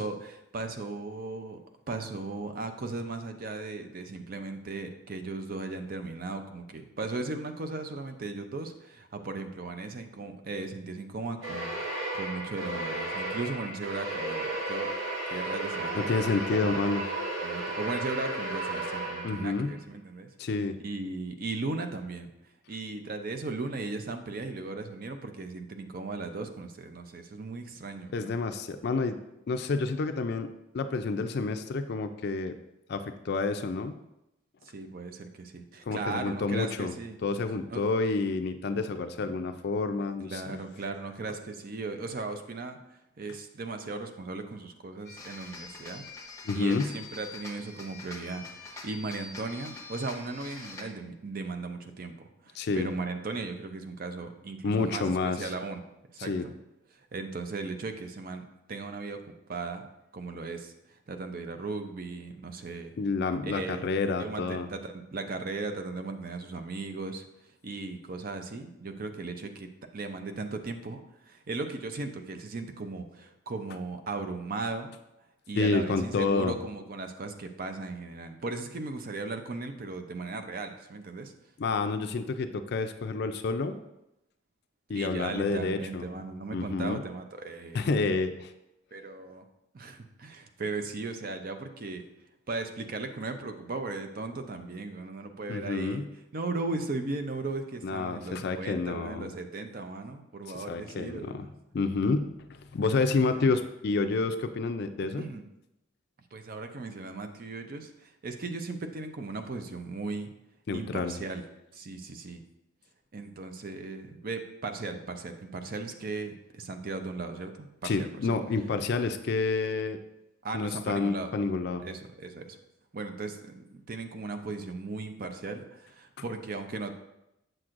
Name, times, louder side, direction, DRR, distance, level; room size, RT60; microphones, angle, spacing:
voice 1, 0.0-1.6 1.9-14.9 15.3-16.2 16.6-16.8 17.4-20.3 20.8-22.3 22.7-28.3 34.6-37.2 37.7-37.8 40.2-46.1 46.5-55.8 56.1-56.5 57.1-62.9 63.4-63.8 64.2-67.2 67.6-69.7 69.9-74.9 75.5-81.3 84.9-87.8 88.9-89.4 89.7-92.1 92.5-96.0 96.3-101.5 105.2-105.4 106.3-110.3 110.7-111.4 111.7-112.4 113.1-118.1 120.4-121.3 121.8-122.6 122.9-126.9, right 3 dB, 45° right, 7 dB, 0.5 m, -37 dB
sound 1, 11.4-19.7, right 2 dB, 70° right, 1.7 m, -34 dB
voice 2, 15.9-17.0 19.2-19.7 20.4-20.8 28.1-29.2 29.5-30.5 30.7-32.5 32.9-33.9 35.9-36.9 37.2-40.6 46.4-46.9 52.5-52.9 54.6-55.5 56.2-56.5 63.0-64.7 75.5-76.5 81.6-83.8 84.9-86.1 86.5-87.0 87.7-88.5 95.5-96.1 97.8-99.3 100.5-101.5 101.7-105.3 110.7-111.2 117.8-120.0 120.5-121.8, left 4 dB, 55° left, 8 dB, 0.4 m, -29 dB
sound 2, 45.0-50.8, left 3 dB, 15° left, 0.7 m, -45 dB
7.7 x 6.0 x 2.5 m, 0.87 s
head